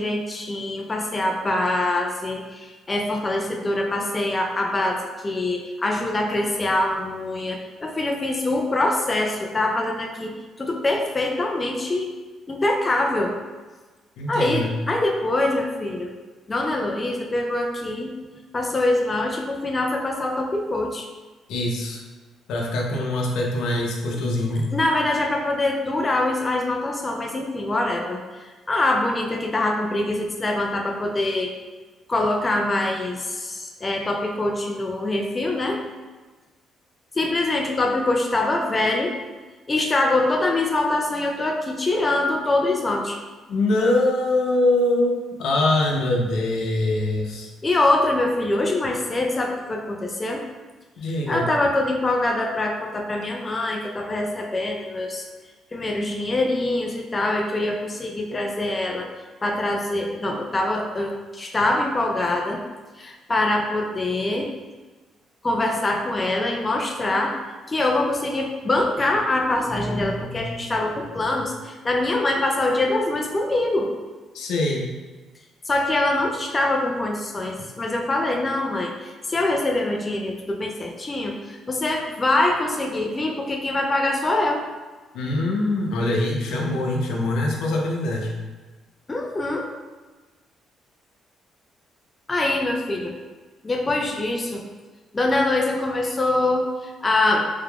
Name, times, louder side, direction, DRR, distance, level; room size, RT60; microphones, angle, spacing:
voice 1, 0.0-12.2 12.5-13.4 14.3-16.1 16.5-18.1 18.5-21.1 24.7-31.5 32.1-35.8 37.2-39.1 39.7-43.2 47.6-50.4 51.3-55.2 55.7-59.1 59.4-62.6 63.0-64.5 65.4-67.4 67.7-73.9 75.7-84.6 89.1-89.7 92.3-93.1 93.6-94.6 95.1-97.5, left 2 dB, 20° left, 1 dB, 0.3 m, -24 dB
voice 2, 14.2-14.7 21.5-22.0 22.5-24.7 43.5-47.5 51.0-51.5 74.3-74.9 85.1-88.3, left 2 dB, 80° left, -1 dB, 0.6 m, -23 dB
3.5 x 3.4 x 2.3 m, 1.3 s
cardioid pair, 140°, 0 cm